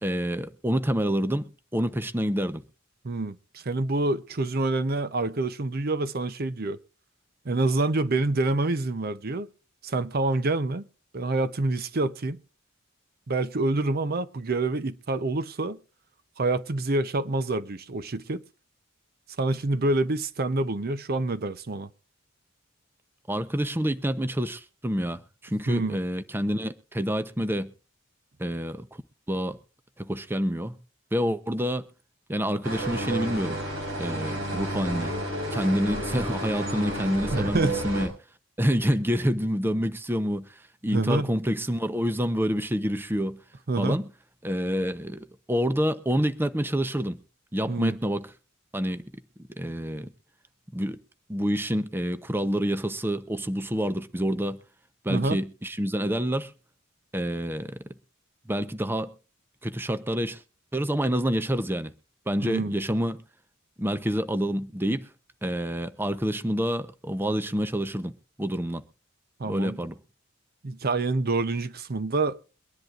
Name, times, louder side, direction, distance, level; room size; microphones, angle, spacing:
voice 1, 0.0-2.6 23.3-27.7 28.4-29.0 29.3-29.6 30.0-30.8 31.1-31.9 32.3-33.6 34.0-35.1 35.5-38.1 38.6-40.6 40.8-43.4 43.8-44.1 44.4-47.2 47.5-48.3 48.7-49.0 49.6-50.1 50.7-51.0 51.3-54.6 55.0-56.5 57.1-57.8 58.5-59.1 59.6-60.4 60.7-61.9 62.3-63.2 63.8-65.1 65.4-68.1 68.4-68.8 69.5-69.9, equal, 10° right, 0.7 m, -27 dB
voice 2, 3.0-6.8 7.4-9.5 9.8-10.8 11.1-12.4 13.3-15.8 16.4-18.4 19.4-21.9 25.7-26.0 37.3-37.7 40.9-41.3 43.7-44.0 47.7-48.0 55.1-55.4 62.4-62.7 69.4-69.8 70.6-72.4, right 2 dB, 50° right, 0.7 m, -27 dB
sound 1, 32.6-38.1, right 1 dB, 80° right, 6.8 m, -31 dB
23.5 x 10.5 x 2.5 m
head